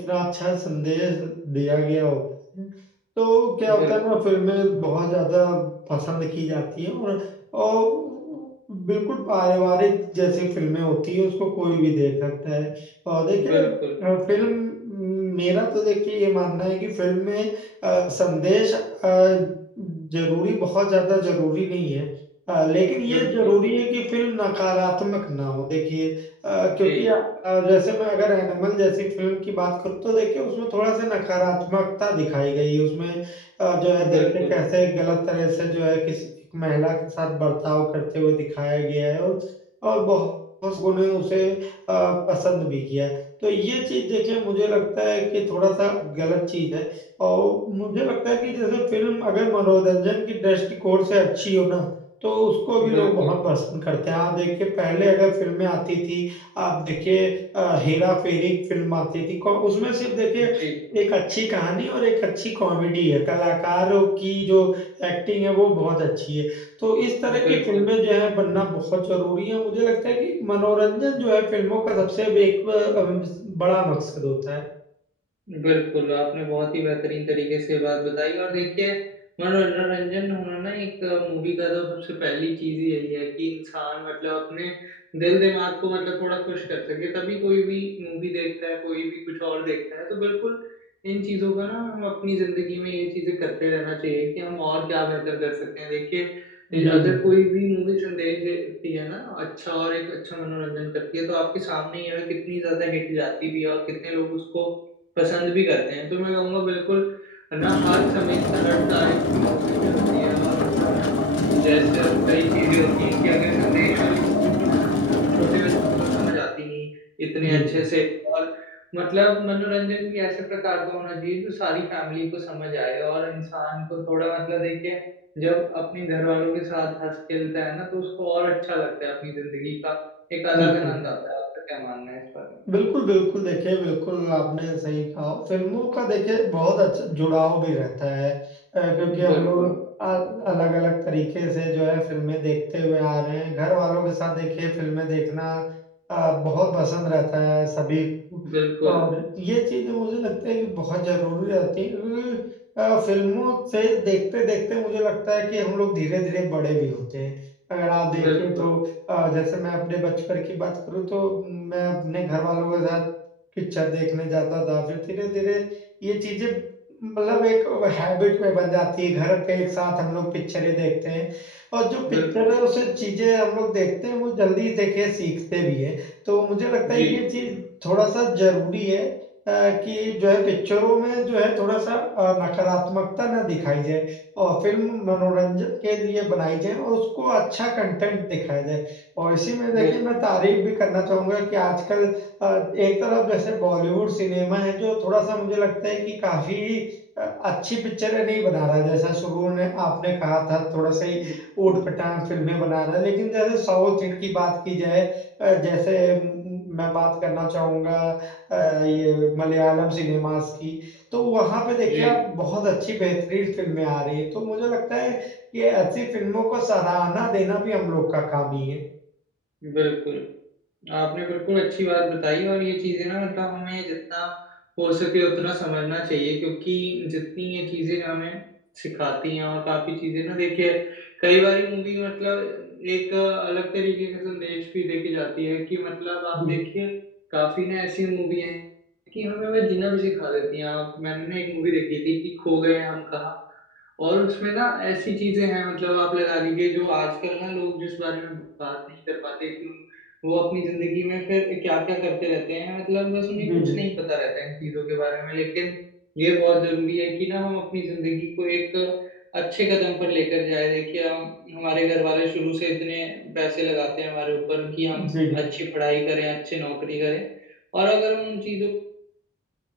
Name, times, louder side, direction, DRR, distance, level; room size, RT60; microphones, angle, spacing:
voice 1, 0.0-2.2 2.5-2.7 3.2-7.2 7.5-13.7 14.0-19.5 19.8-22.0 22.5-26.1 26.4-29.7 30.0-36.2 36.5-39.4 39.8-43.1 43.4-46.8 47.2-51.9 52.2-60.6 60.9-74.6 96.7-97.2 117.4-117.8 130.5-130.9 132.7-138.3 138.7-139.7 140.0-145.6 146.1-148.4 148.8-152.4 152.8-157.3 157.7-158.8 159.1-163.0 163.7-165.6 166.0-166.6 167.0-179.1 179.5-196.8 197.2-205.0 205.4-218.8 236.3-236.6 253.4-253.8 264.9-265.4, right 1 dB, 5° right, -5 dB, 1.5 m, -22 dB
voice 2, 13.4-13.9 23.0-23.5 26.8-27.0 34.0-34.5 52.8-53.3 60.4-60.8 67.3-67.8 75.5-79.0 79.4-90.6 91.0-104.7 105.2-111.1 111.5-116.9 117.2-125.0 125.3-129.9 130.3-131.4 131.7-132.4 139.1-139.7 148.4-149.0 158.1-158.7 172.1-172.5 176.9-177.2 189.7-189.9 201.1-201.3 201.6-201.8 211.9-212.2 219.6-220.2 220.8-224.3 224.8-228.4 228.8-236.9 237.3-238.6 239.1-243.3 244.0-248.8 249.1-255.7 256.2-258.9 259.3-267.2 267.7-268.7, equal, 40° right, -1 dB, 1.4 m, -25 dB
sound 1, 107.6-116.3, left 2 dB, 65° left, 0.7 m, -21 dB
7.3 x 3.7 x 4.2 m, 0.65 s
head